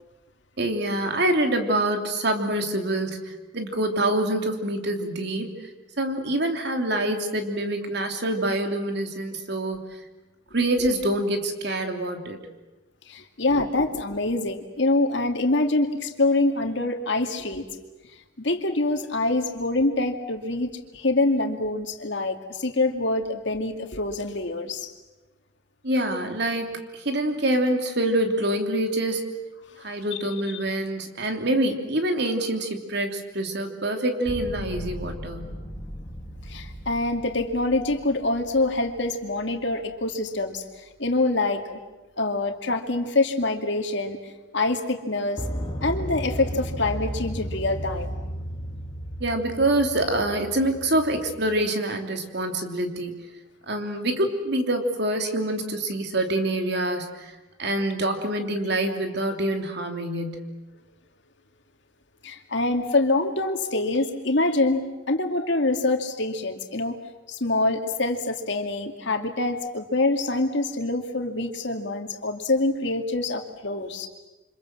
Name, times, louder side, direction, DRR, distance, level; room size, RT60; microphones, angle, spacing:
voice 1, 0.6-5.7 6.0-10.0 10.5-12.4 25.8-29.3 29.8-35.5 49.2-53.2 53.7-57.3 57.6-60.4, right 1 dB, 60° right, 4 dB, 3.0 m, -26 dB
voice 2, 13.1-17.7 18.4-24.9 30.1-30.6 36.5-40.6 41.0-41.8 42.2-44.2 44.5-45.4 45.8-48.1 62.2-67.0 67.3-74.1, left 2 dB, 65° left, 4 dB, 2.5 m, -25 dB
sound 1, 34.3-42.1 45.4-51.4, equal, 25° left, 2.4 m, -36 dB
28.5 x 26.0 x 7.6 m, 1.1 s
head